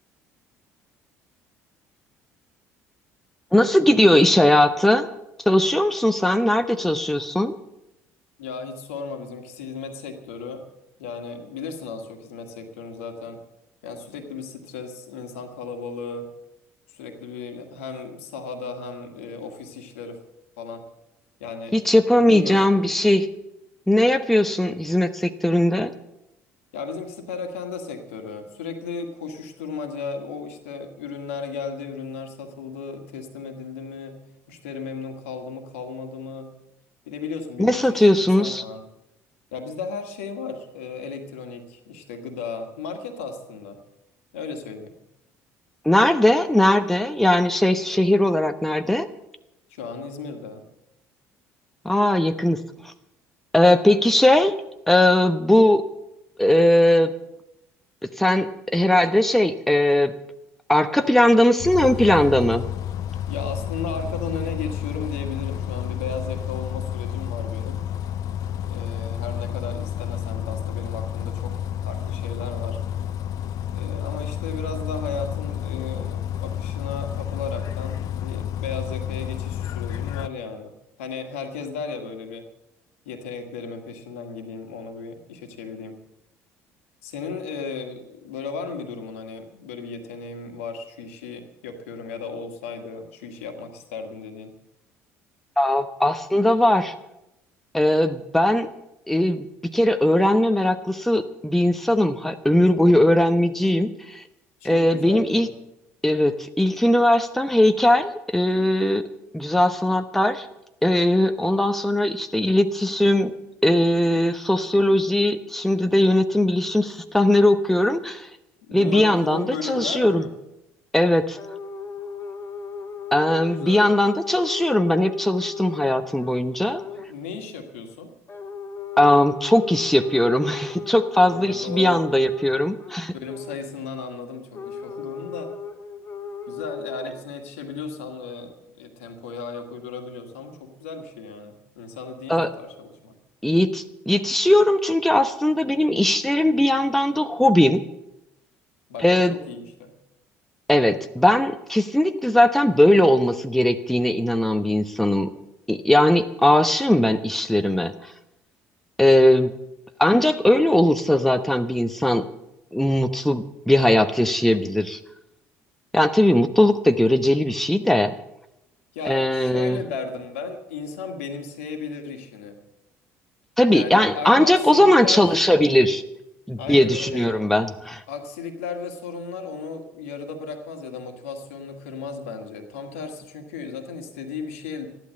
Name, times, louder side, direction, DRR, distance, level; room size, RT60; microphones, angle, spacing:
voice 1, 3.5-5.1 5.5-7.6 21.7-23.3 23.9-25.9 37.6-38.6 45.8-49.1 51.8-52.6 53.5-54.5 54.9-55.9 56.4-57.1 58.2-60.1 60.7-62.7 95.6-96.9 97.7-98.7 99.1-99.4 99.7-104.2 104.6-105.5 106.0-109.0 109.3-110.5 110.8-113.3 113.6-118.3 118.7-120.2 120.9-121.4 123.1-126.8 129.0-133.1 142.3-142.5 143.4-147.8 149.0-149.4 150.7-155.3 155.7-157.9 159.0-159.5 160.0-162.3 162.7-165.0 165.9-168.1 169.0-169.8 173.6-176.0 176.5-178.0, left 1 dB, 5° left, 8 dB, 1.0 m, -19 dB
voice 2, 8.4-10.6 11.0-13.4 13.8-16.3 16.9-20.2 20.6-20.8 21.4-21.8 22.2-22.7 26.7-34.2 34.5-36.5 37.1-38.1 38.4-38.8 39.5-43.8 44.3-44.9 49.7-50.6 61.2-61.4 63.3-67.8 68.7-72.8 73.7-80.7 81.0-82.5 83.1-86.0 87.0-94.5 104.6-105.5 118.7-120.3 123.3-123.9 127.1-128.1 131.3-132.1 133.1-135.5 136.5-143.1 148.9-149.9 168.9-172.6 173.7-175.4 176.6-177.4 178.1-184.9, left 5 dB, 70° left, 5 dB, 1.9 m, -35 dB
Bus, 61.6-80.3, left 10 dB, 50° left, 0.5 m, -30 dB
sound 1, 121.4-126.4 126.7-127.1 128.3-133.7 134.5-137.2, left 6 dB, 30° left, 2.1 m, -36 dB
14.0 x 11.5 x 7.5 m, 0.87 s
figure-of-eight pair, 55°, 8 cm